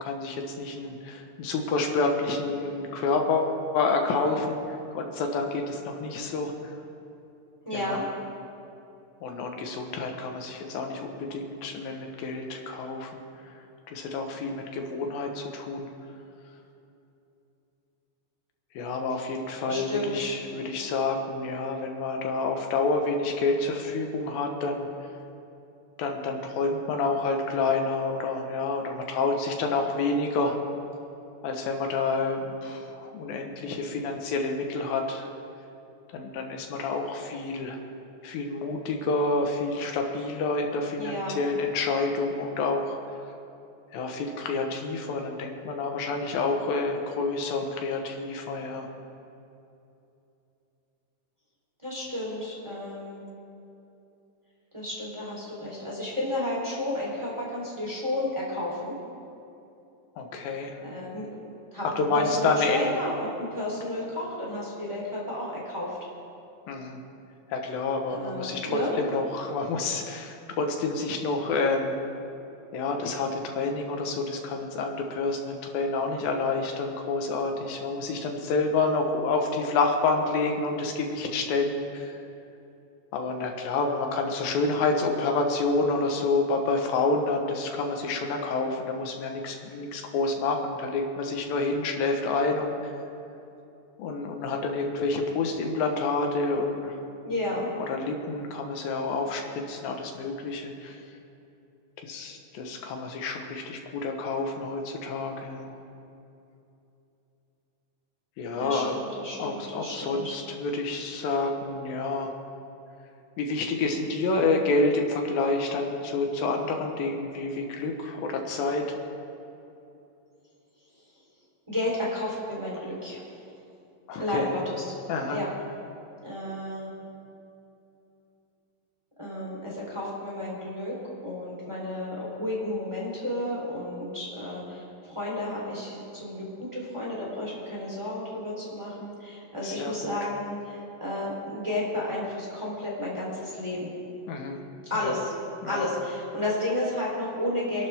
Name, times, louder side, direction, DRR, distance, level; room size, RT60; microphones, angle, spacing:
voice 1, 0.0-6.8 7.7-8.0 9.2-13.1 13.4-13.6 13.9-15.9 18.7-24.9 26.0-30.6 31.4-35.3 36.1-37.8 38.2-43.0 43.9-48.9 60.2-60.8 61.8-62.9 66.7-67.0 67.5-72.0 72.7-82.1 83.1-92.9 94.0-97.0 97.5-101.0 102.0-105.8 108.4-109.0 109.4-112.3 113.4-119.0 124.1-124.6 125.1-125.4 139.6-140.2 144.3-144.6 145.0-145.2 145.6-145.9, left 3 dB, 85° left, 2 dB, 3.0 m, -28 dB
voice 2, 7.6-8.0 19.6-20.4 40.9-41.4 51.8-53.2 54.7-58.9 60.8-61.3 61.7-66.0 68.1-68.9 97.2-97.7 108.5-110.3 121.7-123.2 124.2-124.9 125.3-125.5 126.2-126.9 129.2-131.0 131.2-143.9 144.8-145.3 145.7-147.9, left 1 dB, 10° right, -5 dB, 3.3 m, -32 dB
26.0 x 11.5 x 3.6 m, 2.8 s
omnidirectional pair, 4.0 m